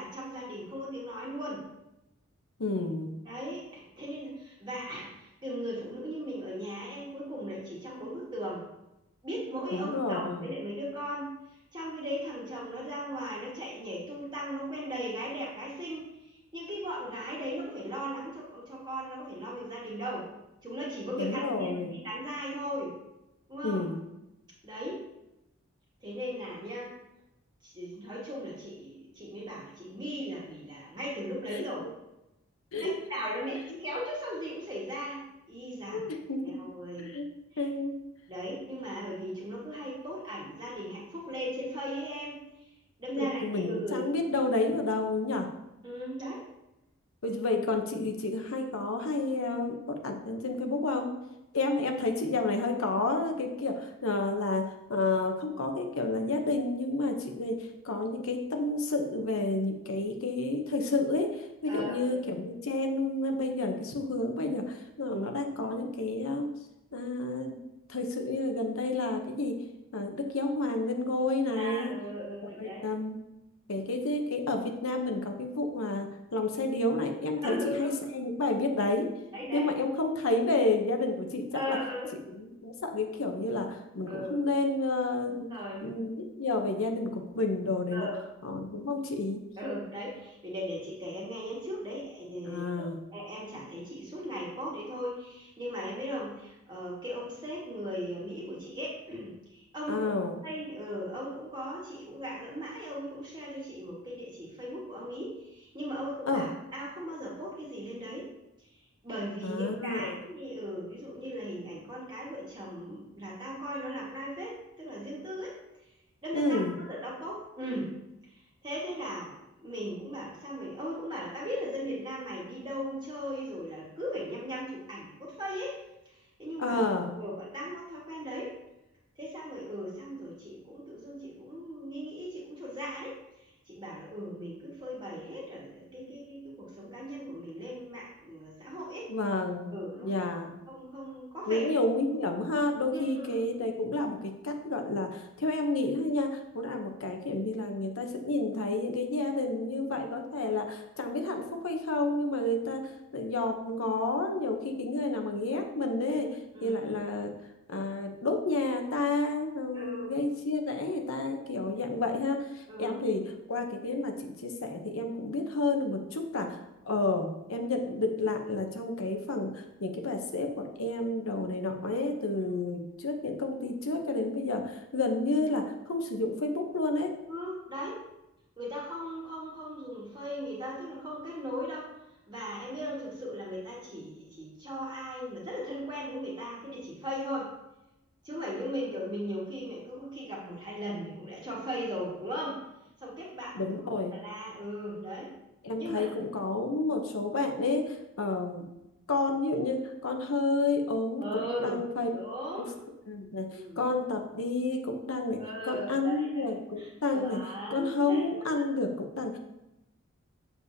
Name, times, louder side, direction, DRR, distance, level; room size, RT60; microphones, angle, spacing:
voice 1, 0.0-1.6 3.2-8.6 9.2-11.3 11.7-20.3 20.6-22.9 23.5-23.9 24.6-25.0 26.0-26.9 27.6-31.8 32.8-36.0 36.5-37.1 37.5-37.6 38.3-42.4 43.0-44.0 45.8-46.4 61.7-62.2 65.1-65.3 71.5-72.8 77.4-77.9 79.3-79.7 81.5-82.1 84.0-84.4 85.3-85.9 87.9-88.2 89.6-92.7 93.1-100.1 100.4-108.3 109.0-115.5 116.2-117.9 118.6-119.4 119.6-125.8 126.4-126.8 127.1-128.5 129.2-133.1 133.7-139.1 139.7-140.2 140.7-141.7 142.9-143.3 156.5-156.8 159.7-160.1 162.7-163.0 177.3-178.0 178.6-181.9 182.3-187.5 188.2-192.6 193.0-193.6 193.9-195.3 195.8-196.1 201.2-201.8 202.1-202.7 203.5-203.8 205.4-208.4, equal, 20° right, -4 dB, 1.6 m, -38 dB
voice 2, 2.6-3.1 9.7-10.5 21.2-21.9 23.6-24.0 31.5-31.6 32.7-32.9 35.9-36.4 37.0-37.3 37.6-38.0 43.2-45.5 47.2-51.1 51.5-54.6 54.9-57.6 57.8-66.5 66.9-67.6 67.9-69.5 69.9-71.9 72.6-73.2 73.7-79.1 79.5-81.8 82.3-85.5 85.8-88.1 88.4-89.4 92.5-93.0 99.9-100.4 106.3-106.4 109.4-110.2 116.3-116.7 126.6-127.1 139.1-139.7 140.0-140.5 141.5-152.8 153.1-156.3 156.6-157.3 157.7-163.2 163.5-166.5 166.8-177.1 193.5-194.1 195.6-198.7 199.1-202.1 203.1-203.5 203.8-207.4 207.7-209.4, left 2 dB, 90° left, 4 dB, 0.8 m, -30 dB
7.2 x 6.8 x 2.7 m, 0.91 s
head